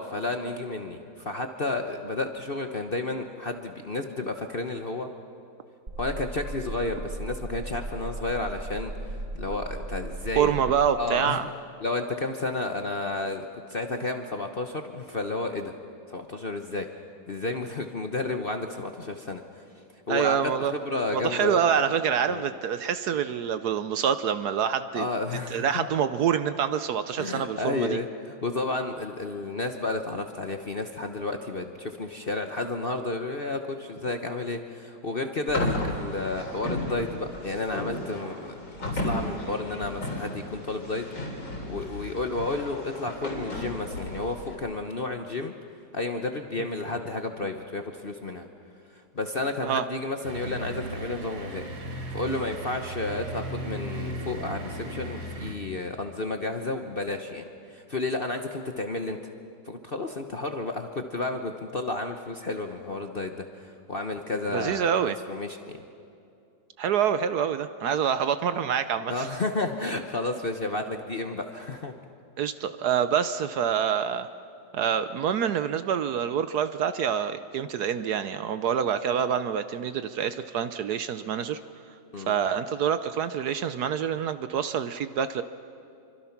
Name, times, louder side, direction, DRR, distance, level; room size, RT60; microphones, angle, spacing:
voice 1, 0.0-5.1 6.0-8.9 9.3-10.6 11.0-11.4 11.8-15.7 16.1-16.9 17.3-19.4 20.1-20.4 20.6-21.6 22.3-22.4 24.9-25.9 27.2-38.5 38.8-41.1 41.7-45.5 45.9-48.5 48.9-51.6 52.1-59.2 59.7-65.8 69.1-71.9 82.1-82.3, left 2 dB, 40° left, 5 dB, 0.8 m, -31 dB
sound 1, 5.9-10.9, right 1 dB, 25° right, 1.4 m, -37 dB
voice 2, 10.4-11.4 20.1-20.7 21.2-25.1 25.5-28.0 49.6-49.8 64.5-65.2 66.8-69.3 72.4-74.3 74.7-81.6 82.3-85.4, right 8 dB, 65° right, 11 dB, 1.1 m, -26 dB
Falling Loops, 35.5-44.5, left 1 dB, 90° left, 4.6 m, -34 dB
sound 2, 50.2-55.5, right 1 dB, 90° right, 3.3 m, -36 dB
27.0 x 24.5 x 5.9 m, 2.5 s
omnidirectional pair, 2.0 m